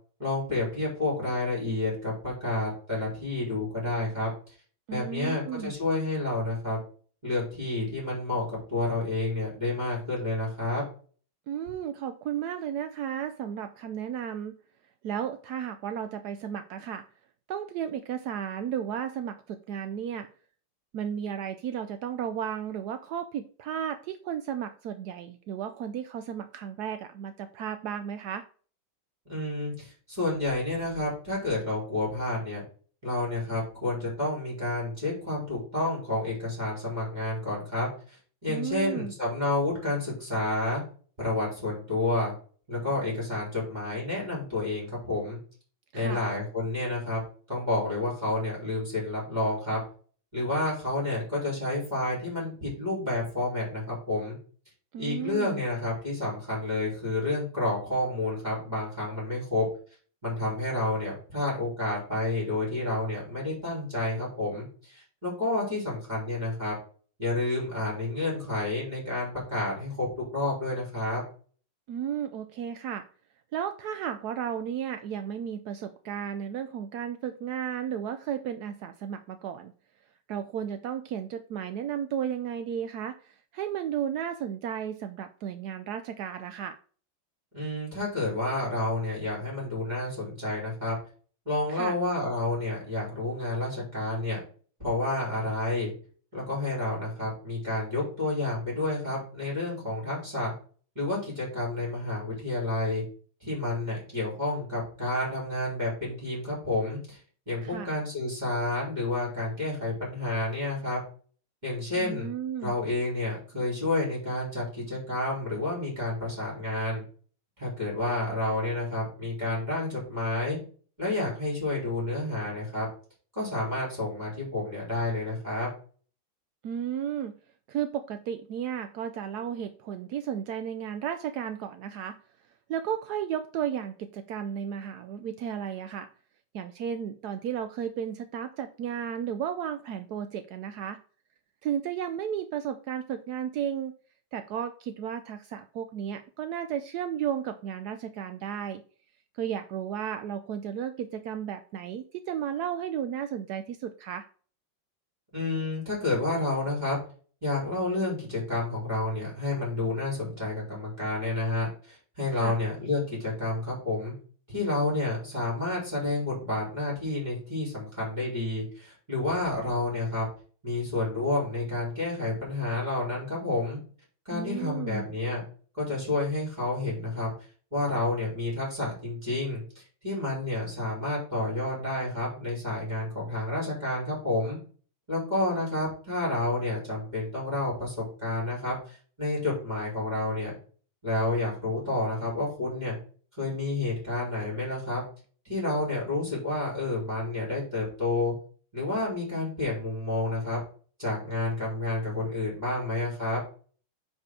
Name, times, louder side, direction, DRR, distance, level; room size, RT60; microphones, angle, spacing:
voice 1, 0.2-4.5 4.9-6.8 7.2-10.8 29.3-32.6 33.0-38.2 38.4-40.8 41.2-42.3 42.7-45.4 45.9-47.2 47.5-49.8 50.3-54.4 55.0-59.6 60.2-66.7 67.2-71.2 87.5-91.0 91.5-94.4 94.8-95.9 96.3-100.5 100.9-103.0 103.4-107.2 107.5-111.0 111.6-112.3 112.6-117.0 117.6-120.6 121.0-122.9 123.3-125.7 155.3-157.0 157.4-164.1 164.5-170.2 170.6-173.8 174.2-175.4 175.7-177.3 177.7-184.6 185.1-190.5 191.0-192.9 193.4-195.0 195.4-198.3 198.7-200.6 201.0-203.4, left 2 dB, 20° right, -6 dB, 4.5 m, -30 dB
voice 2, 4.9-5.7 11.5-14.6 15.0-17.1 17.5-20.3 20.9-28.4 38.5-39.1 45.9-46.2 54.9-55.6 71.9-73.1 73.5-79.7 80.3-86.8 91.7-92.0 107.6-107.9 112.0-112.7 126.6-127.3 127.7-132.2 132.7-136.1 136.5-141.0 141.6-143.9 144.3-148.8 149.4-154.2 162.3-162.6 174.3-175.0, right 9 dB, 75° right, 9 dB, 0.9 m, -34 dB
9.7 x 4.3 x 4.7 m, 0.41 s
omnidirectional pair, 2.3 m